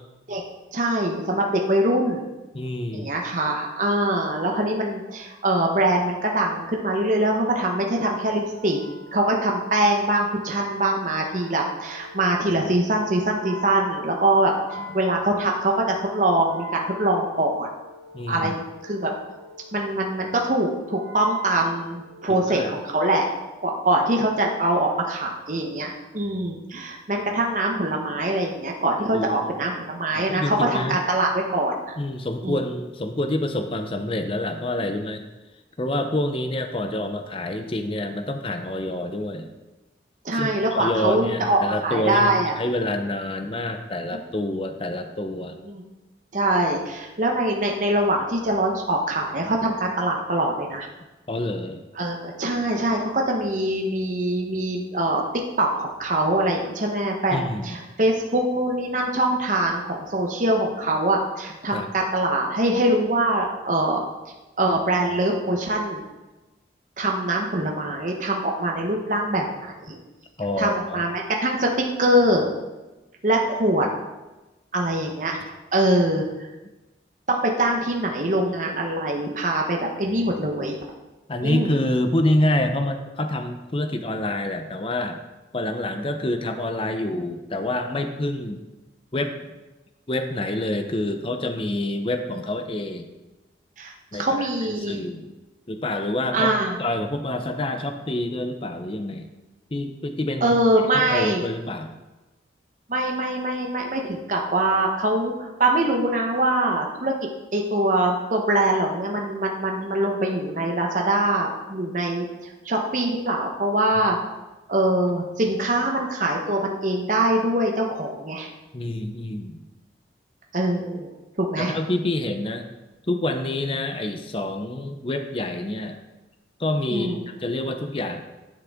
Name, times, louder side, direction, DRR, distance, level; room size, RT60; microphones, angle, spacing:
voice 1, 0.7-2.2 2.9-8.8 9.1-17.7 18.3-18.5 18.8-19.1 19.7-23.3 23.6-31.7 32.4-32.6 40.2-42.6 44.1-44.2 45.6-45.8 46.3-50.9 52.0-55.2 55.6-64.0 64.6-66.0 67.0-70.0 70.6-72.5 73.2-73.9 74.7-75.4 75.7-76.3 77.3-80.8 81.4-81.7 93.8-95.0 96.3-96.8 100.4-101.4 102.9-107.1 107.5-114.2 114.7-118.5 120.5-121.1 121.4-121.7 126.9-127.2, right 1 dB, 45° right, 1 dB, 0.9 m, -23 dB
voice 2, 2.5-3.1 14.8-15.0 18.1-18.6 22.3-22.7 29.1-29.5 30.1-31.0 32.0-35.3 35.8-39.5 40.3-45.6 51.3-51.9 57.3-57.8 61.7-61.9 70.4-71.0 81.3-85.2 85.5-88.6 89.1-89.5 90.1-93.1 94.1-95.3 95.7-96.5 96.8-99.3 99.7-100.5 100.9-102.0 118.7-119.6 121.6-122.6 123.1-126.0 126.6-128.2, left 1 dB, 30° left, 7 dB, 0.6 m, -27 dB
Wind instrument woodwind instrument, 7.8-22.6, equal, 80° right, 3.3 m, -42 dB
11.5 x 6.4 x 3.6 m, 1.1 s
head